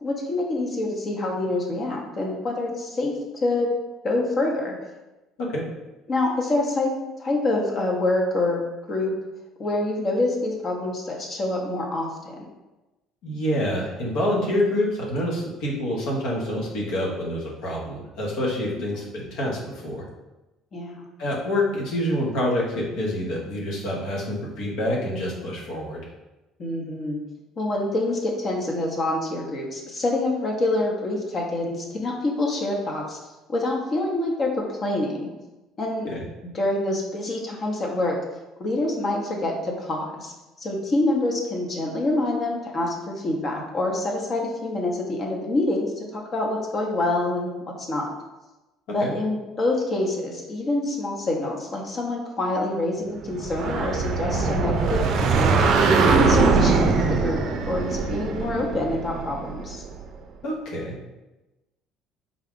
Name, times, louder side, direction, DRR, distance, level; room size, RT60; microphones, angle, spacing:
voice 1, 0.0-3.7 4.0-4.7 6.1-6.9 7.2-9.1 9.6-12.5 18.7-18.8 20.7-21.0 26.6-27.2 27.6-33.2 33.5-35.3 35.8-36.1 36.5-38.2 38.6-48.1 48.9-55.8 56.1-56.9 57.2-57.4 57.7-59.8, left 2 dB, 45° left, 0 dB, 0.8 m, -26 dB
voice 2, 13.2-20.0 21.2-26.0 36.1-36.2 48.9-49.1 60.4-61.0, left 1 dB, 75° left, -3 dB, 1.0 m, -27 dB
sound 1, 53.3-59.9, right 4 dB, 65° right, 0.4 m, -21 dB
3.7 x 2.3 x 3.6 m, 1.0 s
supercardioid pair, 80°, 0 cm